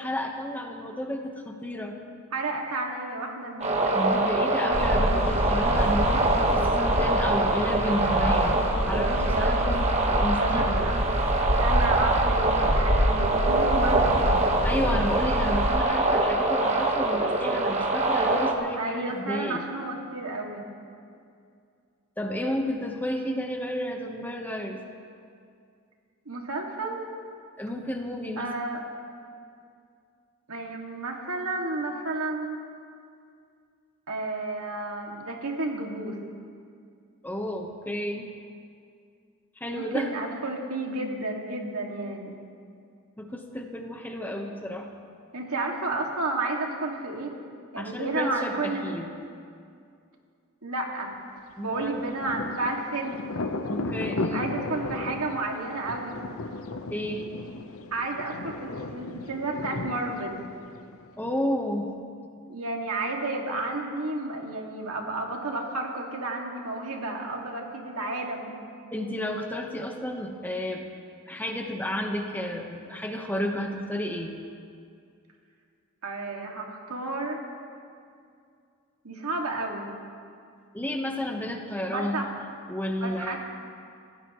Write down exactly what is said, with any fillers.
حلقة كاملة عن الموضوع ده كانت خطيرة. حرقت عليا واحدة من دي الحلقات. بعيدة قوي على فكرة، كمان ان هي كانت في السيزون عشرة او حداشر كمان، معرفش صراحة كام سنة ولا لا. انا اعرف ايوه انا بقول لك انا ممكن حتى الحاجات اللي اعرفها بنسيها، انا مش فاكرة لويس بقى دي ايوه فعلا ازاي. عشان هو كتير قوي. طب ايه ممكن تدخلي فيه تاني غير ذا فامباير دايرز؟ مسلسل. ممكن موفي مثلا. آه آه، مثلا مثلا آه ذا كيسنج بوث. اوه اوكي، حلو ده. ممكن ادخل فيه جدا جدا يعني. قصة الفيلم حلوة قوي بصراحة. انتي عارفة اصلا انا عايزة ادخل في ايه؟ يعني عشان بعيدا عن الفرنشيب كل. اكيد. لا، بقولك امال. بعيدا عن بتاع الفيلم. اوكي. عايزة ادخل في حاجة معينة قوي. ايه. عايزة ادخل في السلسلة بتاعت مارفل. اوه. يعني عايزة يبقى عندي م- يعني يبقى ابقى بطلة خارقة كده، عندي موهبة اقدر افيد العالم. انتي لو اخترتي اصلا آه، حاجة تبقى عندك، آه، حاجة خارقة، هتختاري ايه؟ آه هختار. دي صعبة قوي. ليه مثلا بين بس الطيران بس وال حاسة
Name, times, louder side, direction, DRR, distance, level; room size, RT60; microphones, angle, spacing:
voice 1, 0.0-2.0 3.9-8.6 8.9-10.8 14.6-19.6 22.2-24.8 27.6-28.5 37.2-38.3 39.6-40.1 43.2-44.9 47.7-49.1 51.6-52.0 53.7-54.4 56.9-57.3 61.2-61.9 68.9-70.9 71.3-74.3 80.7-82.3 82.7-83.4, left 1 dB, 10° left, 2 dB, 1.2 m, -31 dB
voice 2, 2.3-4.2 8.5-9.9 10.3-11.1 11.6-14.5 18.8-20.6 26.3-27.1 28.4-28.8 30.5-32.6 34.1-36.2 39.6-42.4 45.3-47.3 47.7-49.0 50.6-51.1 51.6-53.4 54.3-56.3 57.9-60.5 62.5-68.6 76.0-77.4 79.0-79.9 81.9-82.3 83.0-83.4, right 2 dB, 80° right, 0 dB, 2.3 m, -32 dB
sound 1, 3.6-18.5, right 2 dB, 30° right, 1.4 m, -24 dB
sound 2, 4.7-15.8, equal, 25° left, 1.6 m, -27 dB
Thunder, 51.7-61.2, left 2 dB, 70° left, 1.0 m, -35 dB
27.0 x 16.0 x 3.1 m, 2.3 s
head